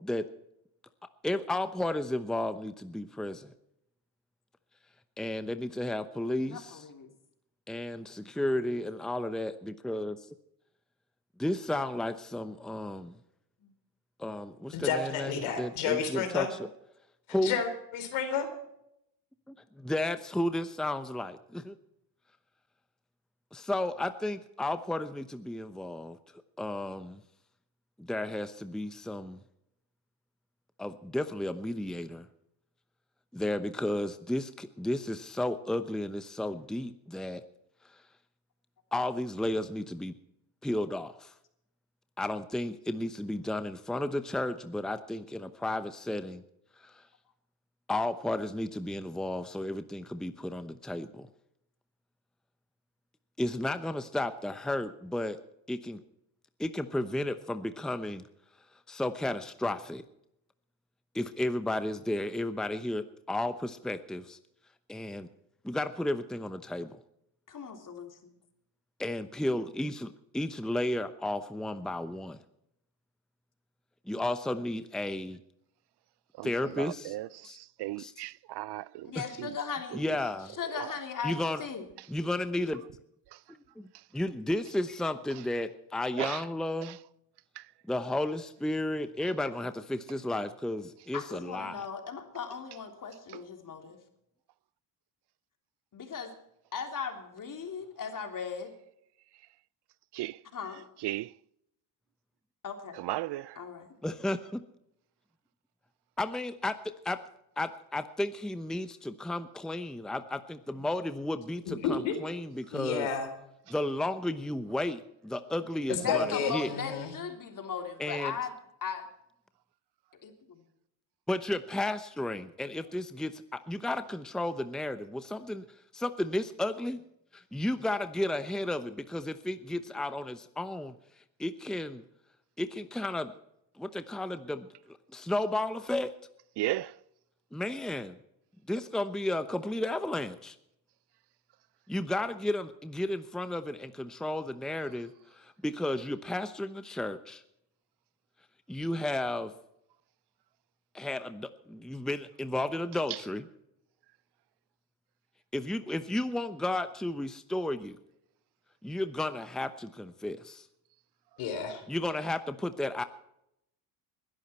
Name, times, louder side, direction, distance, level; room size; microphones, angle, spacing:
voice 1, 1.2-3.5 5.2-6.8 7.7-10.2 11.4-13.1 14.2-16.7 17.3-17.6 19.5-21.7 23.5-26.2 26.6-27.2 28.0-29.4 30.8-32.3 33.3-37.4 38.9-40.1 40.6-41.3 42.2-46.4 46.8-46.9 47.9-51.3 53.4-55.4 55.7-56.0 56.6-58.2 58.9-60.0 61.1-64.4 64.9-65.3 65.6-67.0 69.0-72.4 74.1-75.4 76.4-77.2 77.4-77.6 78.0-78.1 79.1-79.2 79.9-80.5 81.2-81.6 82.1-82.8 83.8-87.0 87.9-91.9 104.0-104.6 106.2-106.8 107.0-107.2 107.6-113.1 113.7-116.7 118.0-118.3 121.3-125.6 125.9-127.0 127.5-130.9 131.4-132.0 132.6-133.3 133.8-136.1 137.5-138.2 138.7-140.6 141.9-147.4 148.7-149.5 150.9-153.5 155.5-158.0 158.8-160.6 161.9-163.0, left 1 dB, ahead, 0.9 m, -33 dB
voice 2, 6.4-7.1 13.6-13.7 67.5-68.3 79.0-80.0 80.6-81.9 91.1-94.0 95.9-96.3 96.7-98.7 100.5-100.8 102.6-103.0 103.5-103.9 115.9-118.5 118.8-119.1 120.2-120.6, left 6 dB, 40° left, 3.4 m, -38 dB
voice 3, 14.7-16.5 17.4-18.5 111.7-112.2 112.7-113.3 115.9-117.1 161.4-161.8, left 6 dB, 80° left, 3.8 m, -31 dB
voice 4, 76.4-79.1 79.4-79.6 80.8-80.9 83.3-83.4 86.2-86.4 86.8-86.9 87.6-87.7 100.1-100.4 101.0-101.3 102.9-103.6 136.6-137.0 153.1-153.2, right 16 dB, 60° right, 0.5 m, -35 dB
21.5 x 11.5 x 4.4 m
cardioid pair, 100°, 48 cm